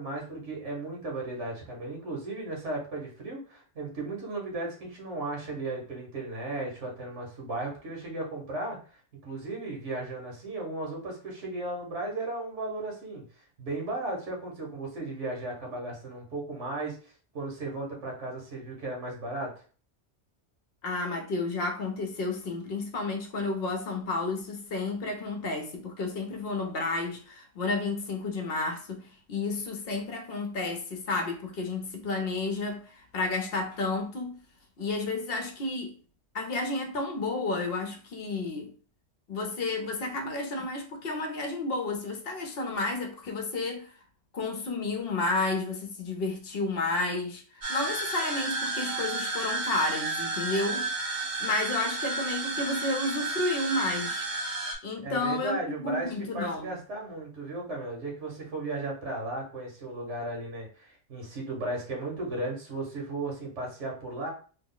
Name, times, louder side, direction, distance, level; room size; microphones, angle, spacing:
voice 1, 0.0-9.0 9.2-13.2 13.6-19.6 55.0-64.3, right 2 dB, 90° right, 1.4 m, -35 dB
voice 2, 20.8-34.4 34.8-35.9 36.3-38.7 39.3-43.9 44.3-47.4 47.7-50.8 51.4-54.2 54.8-55.6 55.8-56.7, left 3 dB, 60° left, 0.9 m, -31 dB
sound 1, 47.6-54.7, right 3 dB, 45° right, 0.8 m, -32 dB
3.0 x 2.1 x 3.7 m
omnidirectional pair, 1.2 m